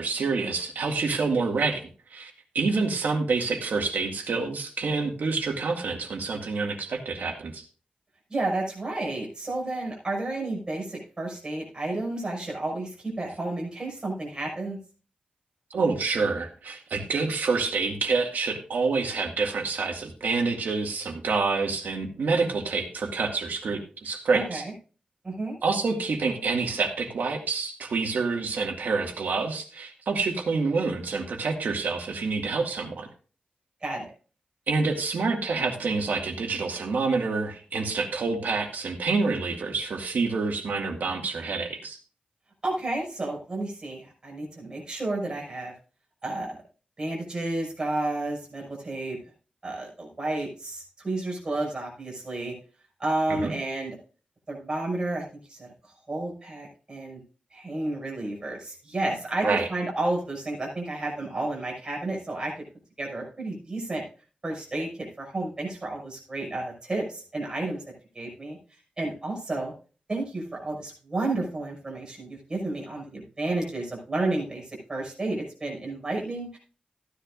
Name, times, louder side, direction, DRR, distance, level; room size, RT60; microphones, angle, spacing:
voice 1, 0.0-7.6 15.7-24.6 25.6-33.1 34.7-42.0 53.3-53.5 59.4-59.7, right 4 dB, 90° right, 3 dB, 2.0 m, -27 dB
voice 2, 8.3-14.8 24.3-24.7 25.2-25.6 33.8-34.1 42.6-45.7 46.2-46.6 47.0-49.2 49.6-52.5 53.0-54.0 54.5-55.7 56.1-57.2 57.5-62.5 63.0-64.0 64.4-67.8 68.1-68.6 69.0-69.7 70.1-76.6, right 2 dB, 30° right, -1 dB, 5.9 m, -31 dB
14.5 x 10.0 x 2.5 m, 0.38 s
wide cardioid pair, 145°, 3 cm